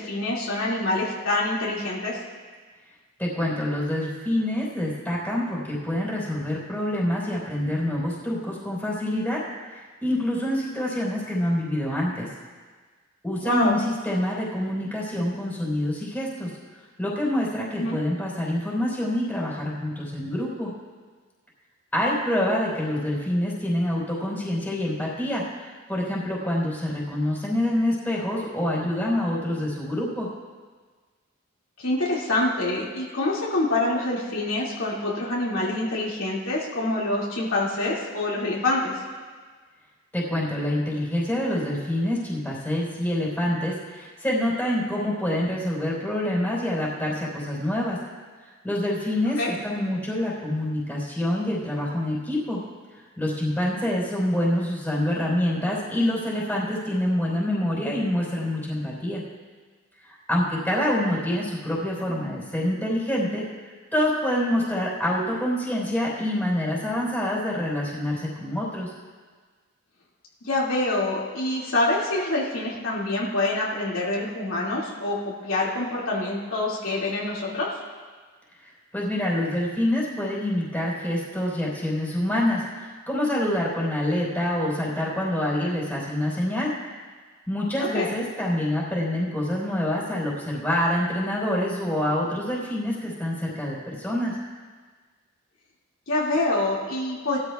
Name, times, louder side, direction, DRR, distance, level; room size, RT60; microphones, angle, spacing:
voice 1, 0.0-2.2 13.4-13.8 17.8-18.0 31.8-38.9 49.4-49.5 70.4-77.7 87.8-88.1 96.1-97.4, left 2 dB, 85° left, -5 dB, 2.4 m, -26 dB
voice 2, 3.2-9.4 9.7-12.3 13.2-16.5 17.0-20.7 21.9-30.3 40.1-48.0 48.6-52.6 53.2-59.2 60.0-68.9 78.6-86.8 87.5-94.3, left 1 dB, 10° left, -5 dB, 4.1 m, -26 dB
19.5 x 13.0 x 2.4 m, 1.5 s
head